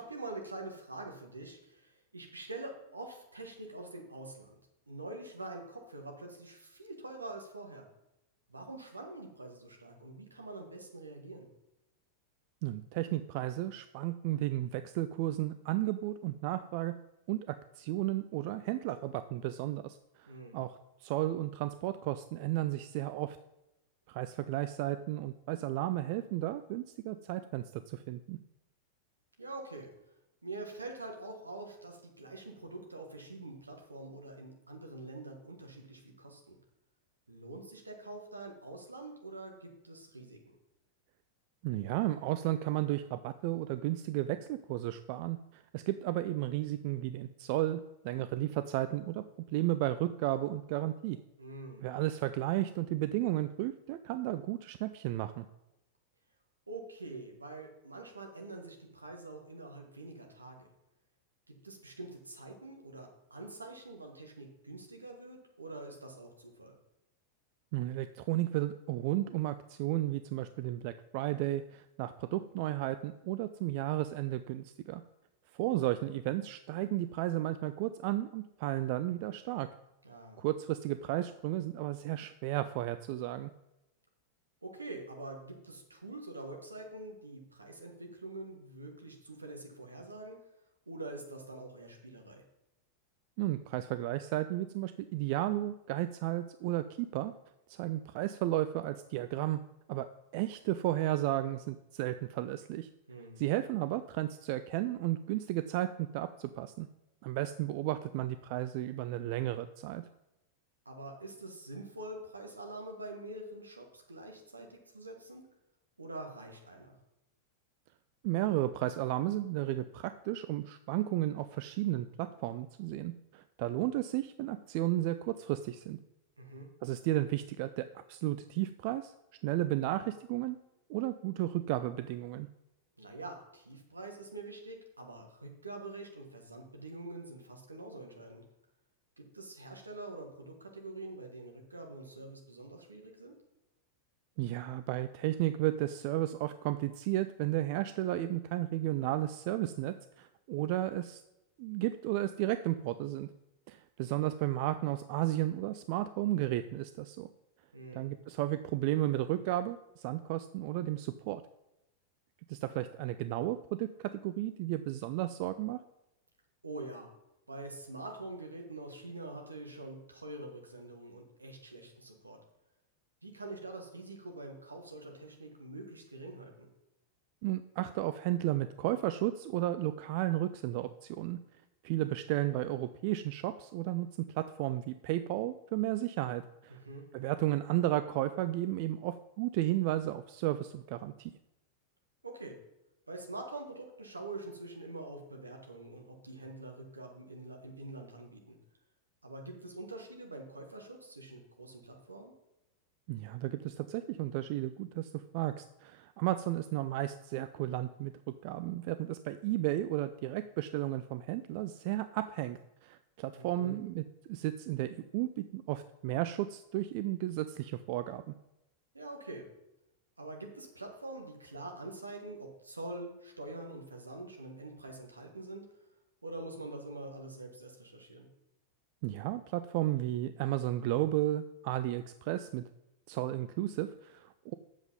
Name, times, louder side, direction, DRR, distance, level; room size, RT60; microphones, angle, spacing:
voice 1, 0.0-4.6 4.9-7.8 8.5-11.5 20.3-20.6 29.4-29.9 30.4-36.6 37.3-40.4 51.4-51.9 56.7-60.7 61.6-66.8 80.0-80.4 84.6-90.4 90.9-92.4 103.1-103.4 110.8-115.4 116.0-117.0 126.4-126.7 133.0-138.4 139.2-143.4 157.7-158.1 166.6-167.1 167.5-172.4 173.2-176.7 186.7-187.1 192.2-192.6 193.1-198.6 199.2-202.3 213.3-213.8 218.9-219.5 220.2-225.7 226.2-228.3, right 2 dB, 80° right, 2 dB, 1.6 m, -45 dB
voice 2, 12.6-16.9 17.3-23.4 24.1-28.4 41.6-47.8 48.0-51.2 51.8-55.5 67.7-75.0 75.6-79.7 80.4-83.5 93.4-97.3 97.7-99.6 99.9-100.1 100.3-102.9 103.4-106.9 107.2-110.0 118.2-126.0 126.8-129.1 129.4-130.6 130.9-132.5 144.4-151.2 151.6-153.3 153.7-157.3 157.9-161.4 162.5-165.8 177.4-181.4 181.8-186.8 187.1-191.3 203.1-208.1 208.4-218.3 229.0-232.6 233.1-234.5, right 15 dB, 45° right, 11 dB, 0.3 m, -33 dB
7.9 x 7.0 x 5.3 m, 0.91 s
figure-of-eight pair, 90°, 0 cm